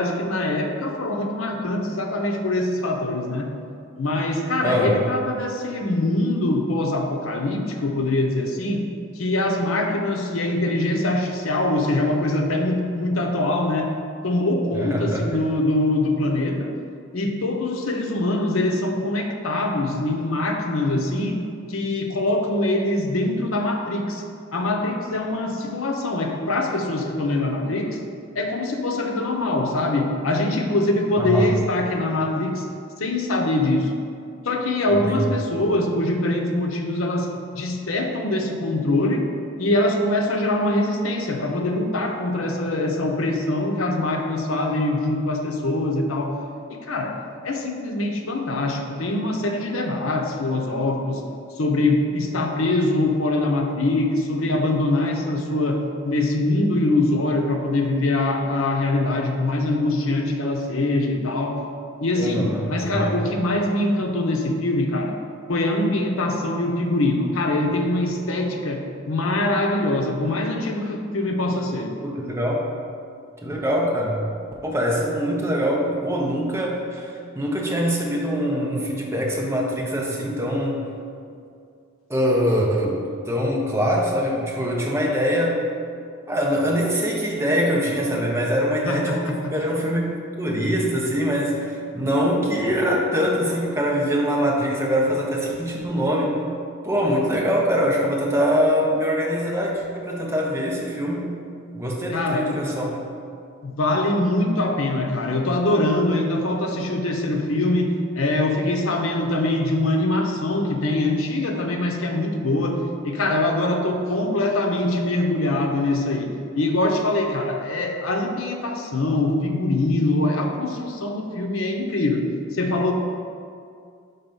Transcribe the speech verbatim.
acho que na época foram muito marcantes exatamente por esses fatores, né? Mas, cara, ele Ah, trata desse mundo pós-apocalíptico, eu poderia dizer assim, que as máquinas e a inteligência artificial, ou seja, uma coisa até muito, muito atual, né? Tomou conta, assim, do, do, do planeta e todos os seres humanos, eles são conectados em máquinas, assim, que colocam eles dentro da Matrix. A Matrix é uma simulação, é para as pessoas que estão dentro da Matrix, é como se fosse a vida normal, sabe? A gente, inclusive, poderia aham, estar aqui na Matrix sem saber disso. Só que algumas entendi. pessoas, por diferentes motivos, elas despertam desse controle e elas começam a gerar uma resistência para poder lutar contra essa, essa opressão que as máquinas fazem junto com as pessoas e tal. E, cara, é simplesmente fantástico. Tem uma série de debates filosóficos sobre estar preso fora da Matrix, sobre abandonar essa sua, nesse mundo ilusório para poder viver a, a realidade, por mais angustiante que ela seja e tal. E assim, Aham, mas cara, o que mais me encantou nesse filme, cara, foi a ambientação e o figurino. Cara, ele tem uma estética maravilhosa, por mais antigo que o filme possa ser. Pô, que legal. Que legal, cara. Pô, parece muito legal. Pô, nunca, nunca tinha recebido um, um feedback sobre Matrix assim tão, ah, tão claro, sabe? Tipo, eu tinha uma ideia. Ah, eu, eu nem sei que ideia que eu tinha, sabe? Mas era uma ideia de que era um filme futurista, assim, mas não que era tanto assim que o cara vivia numa Matrix, agora faz até sentido o nome. Pô, muito legal, cara. Eu acho que eu vou tentar me organizar aqui pra tentar ver esse filme. Gostei da tua Cara, indicação. vale muito a pena, cara. Eu tô adorando, ainda falta assistir o terceiro filme. É, eu fiquei sabendo também de uma animação que tem, antiga também, mas que é muito boa. E, cara, eu agora tô completamente mergulhado nisso aí. E igual eu te falei, cara, é, a ambientação, o figurino, a construção do filme é incrível. Você falou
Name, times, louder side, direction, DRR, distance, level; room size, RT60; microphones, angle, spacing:
voice 1, 0.0-3.5 4.0-8.8 9.2-13.9 14.2-16.7 17.1-21.4 21.7-24.2 24.5-28.0 28.3-32.7 33.0-33.9 34.4-39.3 39.6-46.4 46.7-47.2 47.4-51.2 51.6-61.6 62.0-65.2 65.5-71.9 88.9-89.5 102.1-102.6 103.6-116.3 116.5-122.3 122.5-122.9, left 2 dB, 80° left, 3 dB, 0.7 m, -23 dB
voice 2, 4.6-5.0 14.7-15.2 31.2-31.5 34.9-35.2 62.2-63.2 72.0-72.6 73.4-74.2 74.6-80.8 82.1-85.6 86.3-90.0 90.4-96.4 96.8-101.3 101.7-103.0, equal, 15° right, -2 dB, 0.9 m, -23 dB
5.8 x 4.0 x 5.3 m, 2.3 s
head